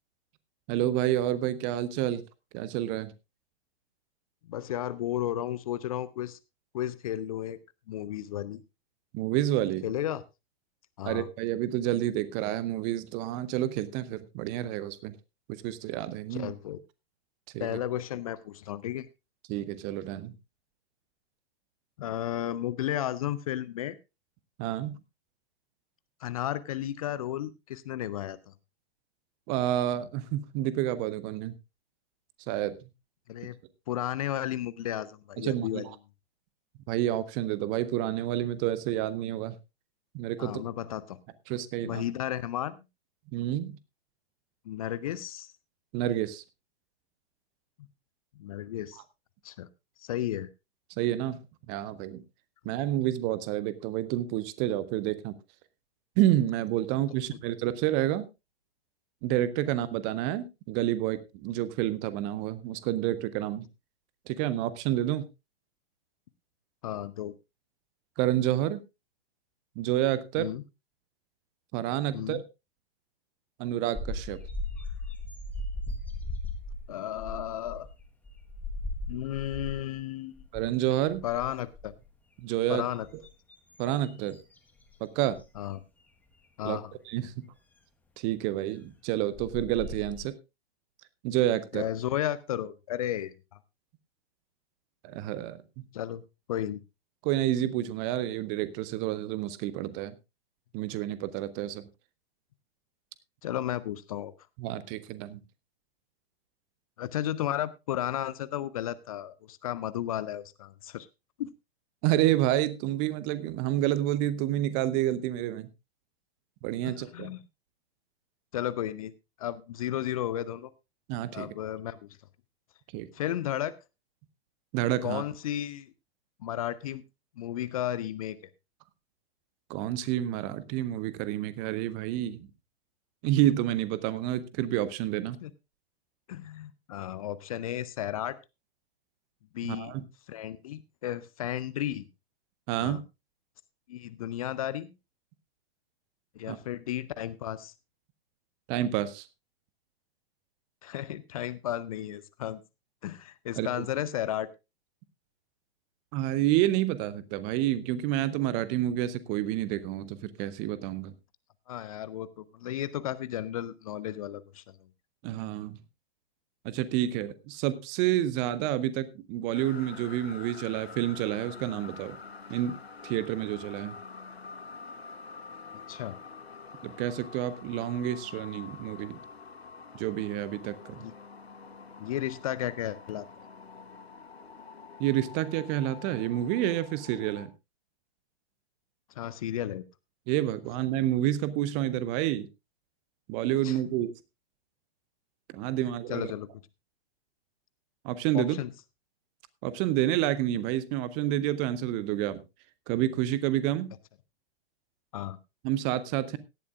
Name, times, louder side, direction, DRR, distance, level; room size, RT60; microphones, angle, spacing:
voice 1, 0.7-2.2 2.5-3.1 9.1-9.9 11.0-15.1 15.5-16.5 17.5-17.8 19.5-20.3 24.6-24.9 29.5-31.5 32.5-32.8 35.4-35.9 36.9-39.6 40.1-40.6 41.5-42.1 43.3-43.8 45.9-46.4 51.0-51.4 51.7-52.2 52.6-55.4 56.2-58.3 59.2-63.6 64.3-65.3 68.2-68.8 69.8-70.5 71.7-72.4 73.6-74.4 80.5-81.2 82.4-82.8 83.8-84.4 85.0-85.4 86.6-86.8 87.1-87.4 88.2-90.4 91.2-91.8 95.0-95.6 97.2-100.1 100.7-101.9 104.6-105.4 112.0-115.7 116.6-117.3 121.1-121.5 122.9-123.1 124.7-125.2 129.7-132.5 133.2-135.4 139.6-140.1 142.7-143.0 146.5-146.6 148.7-149.3 153.6-153.9 156.1-161.1 165.2-165.8 166.6-172.2 172.5-172.8 173.0-174.0 176.8-179.2 179.9-181.0 185.0-187.5 190.3-192.5 193.3-194.1 195.5-196.3 198.0-198.6 199.6-202.4 202.9-203.9 205.6-206.4, right 13 dB, 25° right, 16 dB, 0.7 m, -29 dB
voice 2, 4.4-6.4 6.7-7.6 7.9-8.6 9.8-10.2 11.0-11.3 16.3-16.8 17.6-19.1 22.0-24.0 26.2-28.5 33.3-33.6 33.9-35.9 40.4-41.2 41.8-42.8 44.7-45.5 48.4-49.0 49.4-49.7 50.0-50.5 66.8-67.3 70.4-70.6 72.1-72.4 76.9-77.9 79.1-80.4 81.2-81.9 82.7-83.1 85.6-85.8 86.6-86.9 91.7-93.3 95.9-96.2 96.5-96.8 103.4-104.3 107.0-111.1 111.4-111.5 116.9-117.4 118.5-119.1 119.4-120.7 121.3-122.1 123.1-123.8 125.0-125.9 126.4-127.0 127.4-128.4 135.4-135.5 136.3-138.4 139.5-139.9 140.3-142.0 142.8-143.0 143.9-144.9 146.4-147.7 150.8-152.6 153.0-154.5 161.7-164.8 175.9-176.2 181.0-181.1 182.0-183.2 189.2-189.8 193.6-193.8 196.1-196.5 198.3-198.7 205.1-205.4, left 12 dB, 35° left, 18 dB, 0.5 m, -33 dB
sound 1, 73.9-80.0 80.3-80.7 81.1-82.1 82.7-84.9 85.3-85.6 86.6-86.7 88.9-89.0 89.3-90.2, left 2 dB, 5° left, 1.3 m, -37 dB
sound 2, 169.5-187.5, left 5 dB, 75° left, 1.3 m, -47 dB
17.0 x 12.0 x 2.4 m, 0.24 s
figure-of-eight pair, 110°, 32 cm